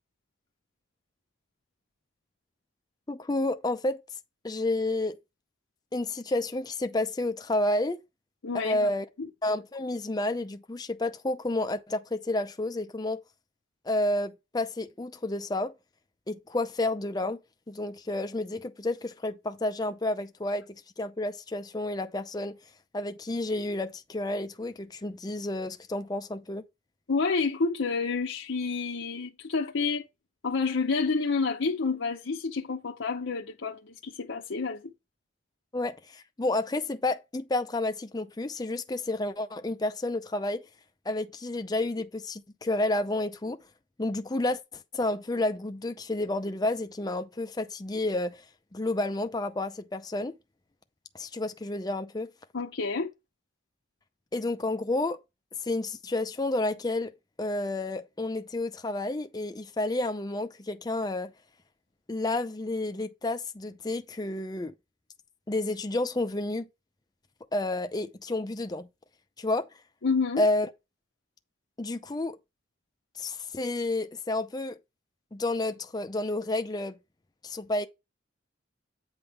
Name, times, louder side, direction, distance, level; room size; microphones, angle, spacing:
voice 1, 3.1-4.0 4.4-5.2 5.9-8.0 8.6-9.1 9.4-13.2 13.8-15.7 16.3-17.4 17.7-20.7 21.0-22.6 22.9-26.6 35.7-40.6 41.1-43.6 44.0-48.4 48.7-50.4 51.1-52.3 54.3-55.2 55.6-57.1 57.4-61.3 62.1-64.7 65.5-66.7 67.5-68.9 69.4-69.7 70.4-70.7 71.8-72.4 73.2-74.8 75.3-77.0 77.4-77.9, left 2 dB, 20° left, 0.5 m, -30 dB
voice 2, 8.4-8.9 27.1-30.0 30.4-34.9 52.5-53.1 70.0-70.4, left 4 dB, 75° left, 0.8 m, -29 dB
8.8 x 3.5 x 5.5 m
head